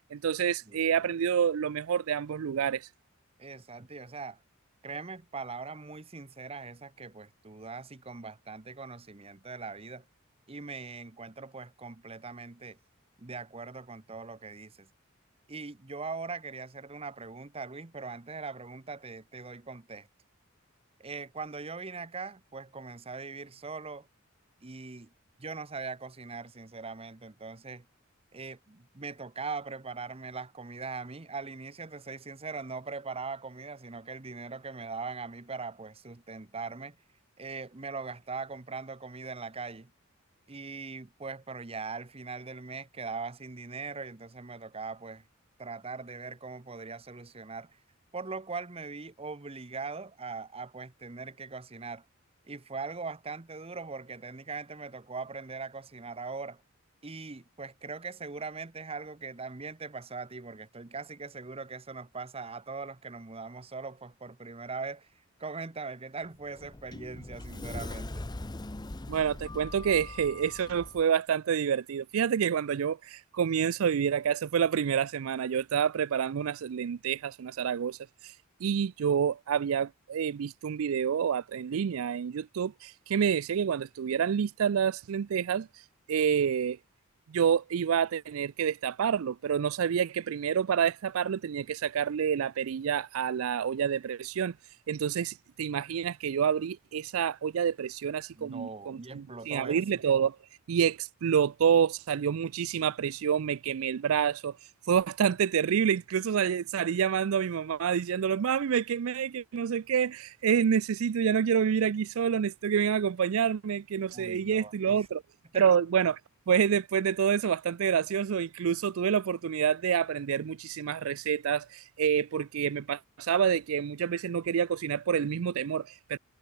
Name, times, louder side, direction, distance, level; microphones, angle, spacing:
voice 1, 0.1-2.9 69.1-78.3 78.6-85.7 86.1-86.8 87.3-94.5 94.9-100.4 100.7-104.6 104.9-115.2 115.5-116.2 116.5-126.2, right 7 dB, 75° right, 0.4 m, -28 dB
voice 2, 3.4-4.4 4.8-10.0 10.5-12.8 13.2-14.9 15.5-20.1 21.0-24.1 24.6-25.1 25.4-27.8 28.3-37.0 37.4-39.9 40.5-45.2 45.6-47.8 48.1-52.0 52.5-56.6 57.0-65.1 65.4-68.3 98.4-99.8 114.1-115.1 115.5-115.6, right 4 dB, 30° right, 0.9 m, -41 dB
Sliding door, 66.2-71.0, left 2 dB, 20° left, 0.7 m, -41 dB
head